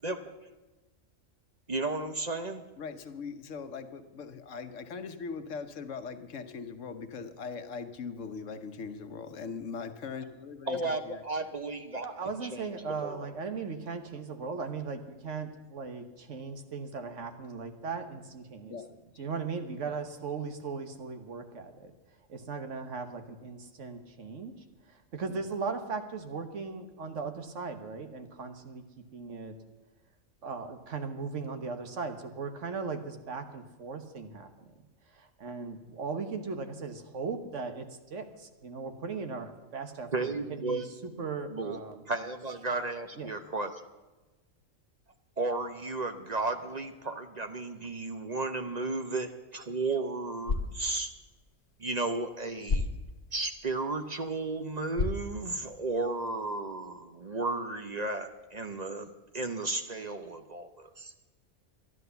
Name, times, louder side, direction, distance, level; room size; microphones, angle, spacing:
voice 1, 1.7-2.6 10.7-12.0 12.5-12.6 13.0-13.2 40.1-40.9 41.2-41.8 42.1-43.7 45.4-51.1 51.8-53.0 53.3-61.1, right 3 dB, 40° right, 0.7 m, -34 dB
voice 2, 2.8-11.2 18.7-18.9, left 5 dB, 75° left, 1.2 m, -40 dB
voice 3, 12.0-18.8 19.2-29.6 30.4-34.5 35.0-42.0 43.1-43.3, right 4 dB, 70° right, 1.5 m, -38 dB
sound 1, 50.3-56.3, left 3 dB, 45° left, 0.9 m, -37 dB
12.5 x 11.0 x 6.8 m
omnidirectional pair, 1.3 m